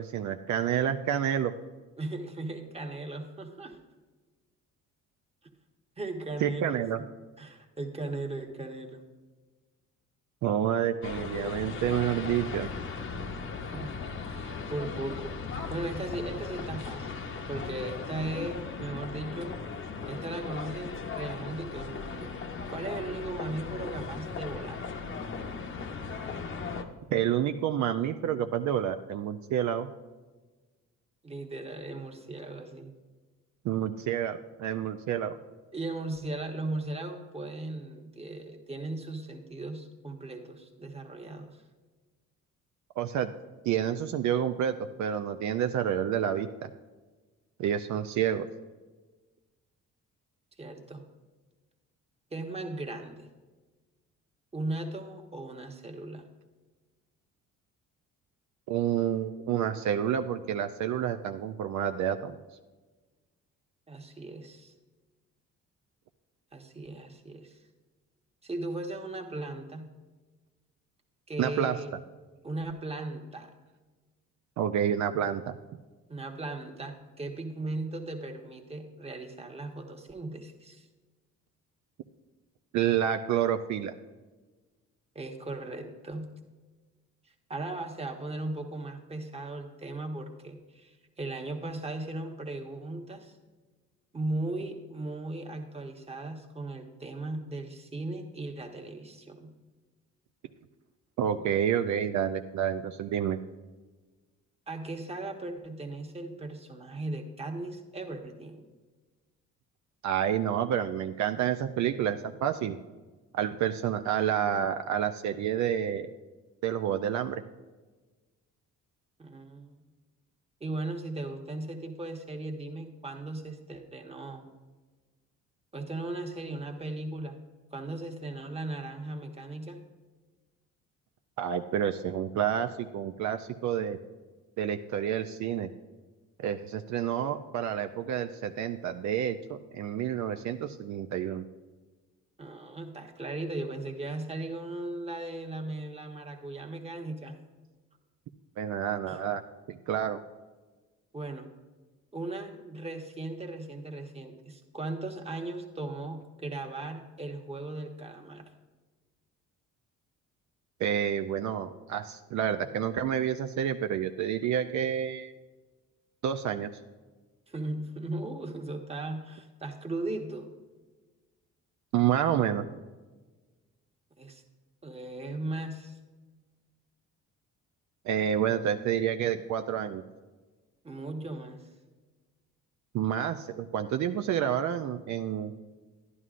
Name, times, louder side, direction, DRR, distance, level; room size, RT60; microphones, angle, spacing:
voice 1, 0.0-1.5 6.4-7.0 10.4-12.7 26.2-26.3 27.1-29.9 33.6-35.4 43.0-43.3 43.6-46.7 47.6-48.5 58.7-62.3 71.4-71.8 74.6-75.5 82.7-83.9 101.2-103.4 110.0-112.8 113.3-116.1 116.6-117.4 131.4-134.0 134.6-135.7 136.4-141.4 148.6-149.4 149.7-150.2 160.8-165.3 166.2-166.7 171.9-172.6 178.0-180.0 182.9-185.5, right 9 dB, 70° right, 7 dB, 0.5 m, -29 dB
voice 2, 2.0-3.8 6.0-6.8 7.4-9.0 13.7-13.9 14.2-17.2 17.5-19.5 20.0-22.3 22.7-24.9 31.2-32.9 35.7-41.6 50.6-51.0 52.3-53.3 54.5-56.2 63.9-64.7 66.5-67.6 68.4-69.9 71.3-72.0 72.4-73.5 76.1-80.9 85.1-86.3 87.5-93.3 94.1-99.5 101.4-101.5 104.7-108.7 119.2-119.7 120.6-124.5 125.7-127.4 127.7-129.8 142.4-147.4 149.1-149.2 151.1-151.5 152.1-158.5 167.5-170.5 174.2-174.4 174.8-176.0 180.8-181.7, right 2 dB, 20° right, 3 dB, 1.1 m, -37 dB
sound 1, 11.0-26.8, left 5 dB, 45° left, 0.8 m, -37 dB
11.0 x 11.0 x 2.5 m, 1.3 s
cardioid pair, 90°, 30 cm